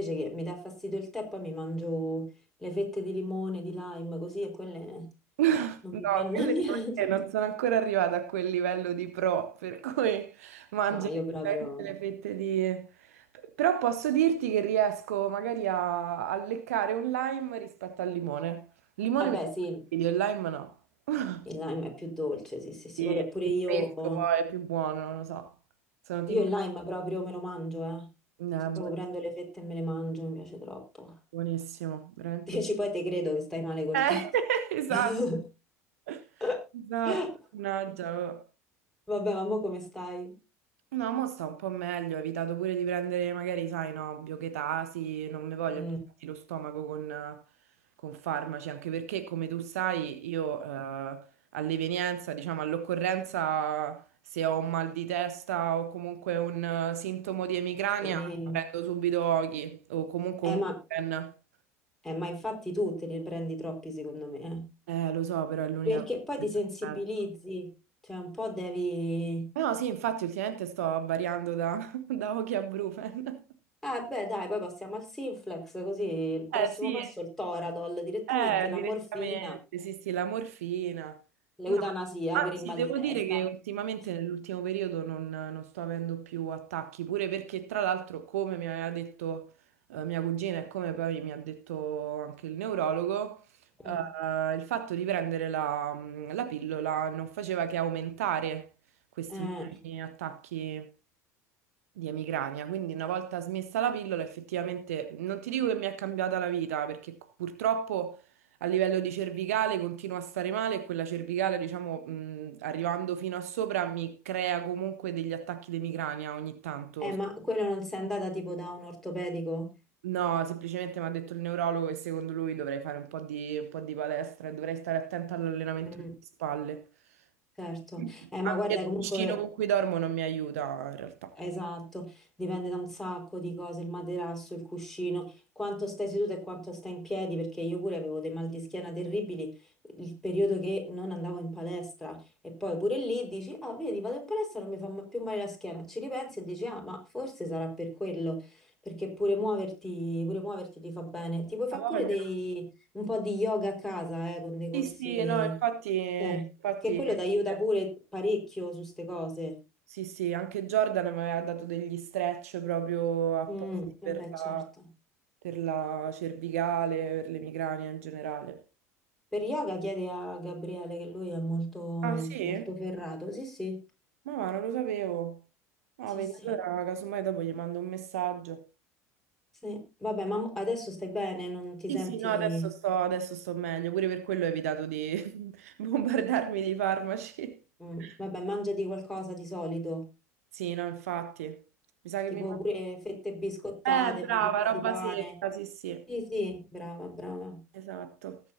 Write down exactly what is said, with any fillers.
Invece che mi dà fastidio il tè, poi mi mangio le fette di limone, di lime, così e quelle non mi No, io fanno devo dire che non niente. sono ancora arrivata a quel livello di pro, per cui No, mangio io veramente le proprio... fette di... Però posso dirti che riesco magari a, a leccare un lime rispetto al limone. Il limone mi Vabbè, fa sì, fastidio, il lime no. il lime è più dolce, sì, sì, sì, vabbè, Sì, pure il pesto io... poi è più buono, non lo so. Sono Io il tipo lime proprio me lo mangio, eh. eh, Cioè, proprio prendo le buonissimo, fette e me le mangio, mi piace troppo. buonissimo, veramente Dici poi te credo che stai male col Eh, tè. esatto, esatto, mannaggia. Vabbè, ma mo come stai? No, mo sta un po' meglio, ho evitato pure di prendere magari, sai, no, biochetasi, non mi voglio Mm, piatti lo stomaco con, con farmaci, anche perché, come tu sai, io eh, all'evenienza, diciamo, all'occorrenza, se ho un mal di testa o comunque un eh, sintomo di emicrania, sì. prendo subito Oki o comunque Eh, un ma, Bupen. eh, ma infatti tu te ne prendi troppi, secondo me, eh. Eh, lo so, però è l'unica cosa Perché poi ti che prendo. sensibilizzi, cioè un po' devi... No, sì, infatti ultimamente sto variando da, da Oki a Brufen. Ah, beh, dai, poi passiamo al Sinflex, così il Eh prossimo sì, passo è il Toradol, direttamente eh, la morfina, direttamente, sì, sì, la morfina. No, l'eutanasia per il anzi, mal di devo dire che testa. ultimamente nell'ultimo periodo non, non sto avendo più attacchi, pure perché tra l'altro, come mi aveva detto eh, mia cugina e come poi mi ha detto anche il neurologo, Mm. eh, il fatto di prendere la, la pillola non faceva che aumentare questi Eh, miei attacchi di emicrania. Quindi una volta smessa la pillola, effettivamente non ti dico che mi è cambiata la vita, perché purtroppo a livello di cervicale continuo a stare male e quella cervicale, diciamo, mh, arrivando fino a sopra mi crea comunque degli attacchi di emicrania ogni tanto. eh, ma quello non sei andata tipo da un ortopedico? No, semplicemente mi ha detto il neurologo che secondo lui dovrei fare un po' di, un po' di palestra e dovrei stare attenta all'allenamento di Mm, spalle. certo, eh, ma Anche guarda il cuscino con comunque... cui dormo non mi aiuta in realtà. Esatto, dipende da un sacco di cose, il materasso, il cuscino, quanto stai seduto e quanto stai in piedi, perché io pure avevo dei mal di schiena terribili il periodo che non andavo in palestra e poi pure lì dici, ah, vedi, vado in palestra non mi fa ma- più male la schiena, ci ripensi e dici, ah, ma forse sarà per quello, perché pure muoverti, pure muoverti ti fa bene. Ti puoi Ah, fare pure voglia. dei, un po' di yoga a casa, eh, con dei Sì, sì, no, corsi, infatti, eh, che infatti quello ti aiuta pure parecchio su queste cose. sì, sì, anche Jordan mi aveva dato degli stretch proprio apposti Mm, per vabbè, la, certo. per la cervicale, per l'emicrania in generale. Per yoga chiedi a Gabriele che lui è molto, Ah, molto sì? ferrato. Sì, sì, Ma va, non lo sapevo. No, sì, vedi, sì, allora casomai dopo gli mando un messaggio. sì. Vabbè, ma mo- adesso stai bene, non ti Sì, sì, no, adesso senti... sto, adesso sto meglio, pure per quello ho evitato di bombardarmi di farmaci. Mm, vabbè, mangiati qualcosa di solito, Sì, no, infatti. Mi sa che mi tipo mangio... pure fette Eh, biscottate, fai un brava, po' di roba secca, pane. sì, sì. Sì, sì, brava, brava. Esatto.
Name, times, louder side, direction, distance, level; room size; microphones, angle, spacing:
voice 1, 0.0-2.3 2.6-5.1 5.8-7.0 10.9-11.9 19.2-19.8 21.5-24.2 26.3-28.1 28.7-31.1 32.5-34.2 34.9-35.4 36.4-36.6 37.0-37.3 39.1-40.3 45.7-46.0 58.0-58.6 60.4-60.7 62.0-64.7 65.8-67.7 68.0-69.5 73.8-79.6 81.6-83.4 93.8-94.1 99.3-99.7 117.0-119.7 126.0-126.1 127.6-129.4 131.4-135.3 135.6-139.5 139.9-142.2 142.4-152.7 152.9-155.5 156.2-156.5 156.8-159.5 163.5-164.9 169.3-173.8 176.1-176.5 179.6-182.7 187.8-190.0 192.3-195.3 196.1-197.6, left 1 dB, 5° left, 4.8 m, -34 dB
voice 2, 5.4-11.1 11.4-12.9 13.1-13.2 13.6-18.7 19.0-19.4 19.9-20.7 21.1-21.5 23.0-23.2 23.7-25.5 26.1-26.4 28.4-28.9 31.3-32.5 33.9-35.1 36.1-36.2 36.9-37.2 37.5-38.4 40.9-45.9 46.2-47.4 48.0-51.2 51.5-54.0 54.3-60.6 60.9-61.3 64.9-66.1 66.8-67.0 69.6-73.4 76.5-77.1 78.3-81.2 81.7-81.8 82.3-89.5 89.9-93.4 93.8-98.7 99.2-100.9 102.0-108.2 108.6-117.1 120.0-125.9 126.4-126.8 128.0-128.1 128.4-128.6 129.0-131.3 151.7-152.2 154.7-157.0 157.5-157.6 159.9-163.5 164.1-164.7 165.4-168.6 172.0-172.7 174.3-175.4 176.0-178.6 181.9-187.6 188.0-188.2 190.5-191.6 192.0-192.6 193.8-196.0 197.7-198.4, right 10 dB, 65° right, 0.9 m, -31 dB
19.5 x 8.3 x 2.8 m
figure-of-eight pair, 70°, 8 cm